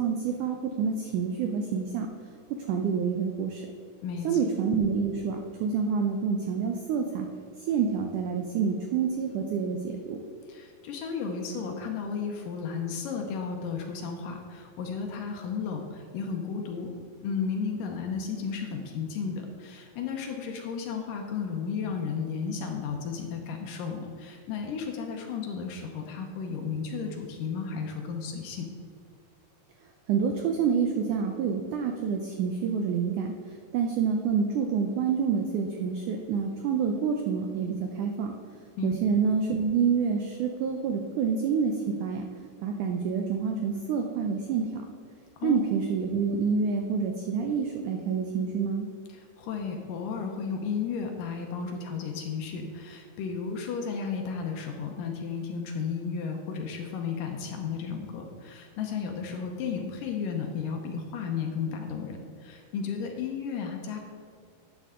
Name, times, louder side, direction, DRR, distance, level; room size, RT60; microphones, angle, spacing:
voice 1, 0.0-2.1 2.6-3.6 4.2-7.3 7.7-10.2 30.1-33.3 33.7-38.4 38.8-42.2 42.6-44.8 45.4-48.9, right 6 dB, 85° right, 3 dB, 1.7 m, -27 dB
voice 2, 4.0-4.4 10.5-28.7 38.8-39.0 45.4-45.6 49.1-64.0, left 6 dB, 70° left, 2 dB, 2.2 m, -33 dB
12.0 x 9.4 x 3.7 m, 2.3 s
omnidirectional pair, 4.5 m